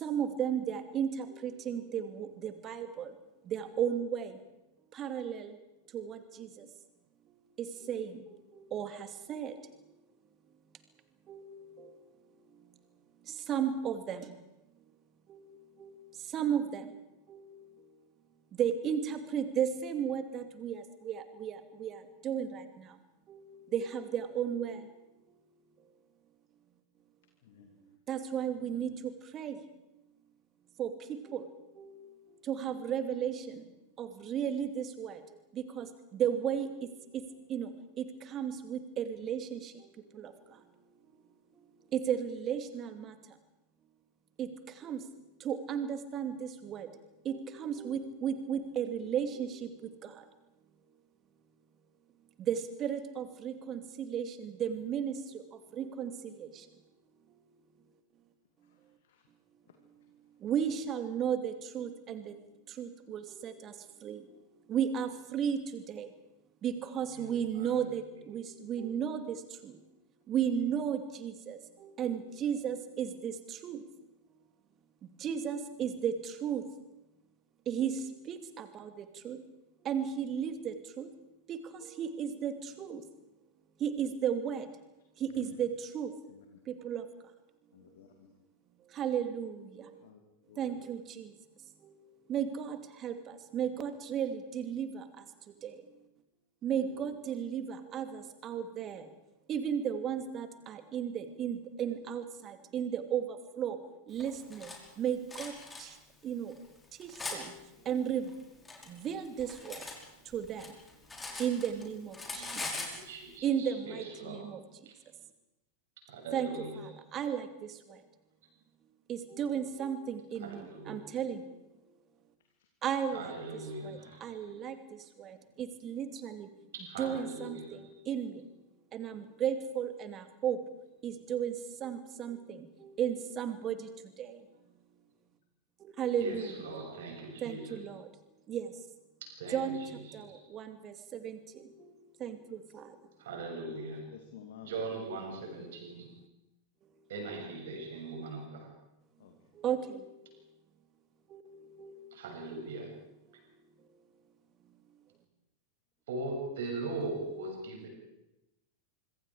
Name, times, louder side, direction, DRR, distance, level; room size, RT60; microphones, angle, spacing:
voice 1, 0.0-3.1 3.5-4.4 4.9-5.5 5.9-6.7 7.6-8.2 8.6-9.5 11.3-11.9 13.5-14.3 15.3-15.5 15.8-16.0 16.3-16.9 17.3-17.6 18.6-22.9 23.3-24.8 28.1-29.6 30.8-30.9 31.3-31.4 31.8-32.1 32.5-33.6 34.0-35.2 35.5-37.2 37.5-37.7 38.0-39.7 40.1-40.3 41.9-43.1 44.4-44.5 44.8-45.0 45.4-46.9 47.2-50.1 52.4-55.4 55.7-56.6 60.4-62.3 62.8-63.7 64.0-64.2 64.7-66.1 66.6-69.4 69.6-69.7 70.3-73.8 75.2-76.6 77.7-78.0 78.3-79.4 79.8-81.1 81.5-83.0 83.8-84.7 85.2-86.1 86.7-87.0 88.9-89.9 90.6-91.3 91.8-91.9 92.3-95.0 95.6-95.7 96.6-99.0 99.5-103.8 104.1-104.7 105.0-105.5 105.8-105.9 106.2-106.5 107.0-107.5 107.9-108.3 108.9-109.8 110.3-110.7 111.4-112.6 113.4-114.6 116.3-117.5 119.1-121.4 122.8-123.3 123.8-124.8 125.2-126.5 127.0-128.4 128.9-130.6 131.0-131.6 131.8-133.9 134.2-134.4 135.8-136.5 137.4-138.1 138.5-138.7 139.5-139.8 140.1-141.7 142.2-142.9 143.8-144.0 145.3-145.5 149.6-150.1 151.3-152.0, right 8 dB, 30° right, 9 dB, 2.5 m, -34 dB
voice 2, 27.4-27.7 28.6-28.9 58.6-59.2 85.3-85.6 86.3-86.6 87.7-88.3 90.0-90.2 90.5-90.9 96.8-96.9 119.4-119.6 122.6-122.7 124.0-124.2 136.5-136.8 143.7-143.8 144.1-144.8 149.2-149.3, left 9 dB, 60° left, 4 dB, 2.6 m, -53 dB
voice 3, 67.5-67.9 112.2-114.4 114.9-115.0 116.1-116.9 120.4-121.1 123.1-124.5 126.7-127.9 136.2-137.8 139.2-140.4 143.2-144.0 144.6-146.1 147.1-148.7 152.1-152.9 156.1-157.9, right 3 dB, 60° right, 2 dB, 7.1 m, -40 dB
Cutlery silverware, 104.2-104.8 105.3-105.8 106.5-107.4 108.3-110.0 110.3-111.8 112.1-113.0, left 3 dB, 10° left, 5.2 m, -41 dB
26.0 x 25.0 x 4.9 m, 0.92 s
figure-of-eight pair, 90°, 0 cm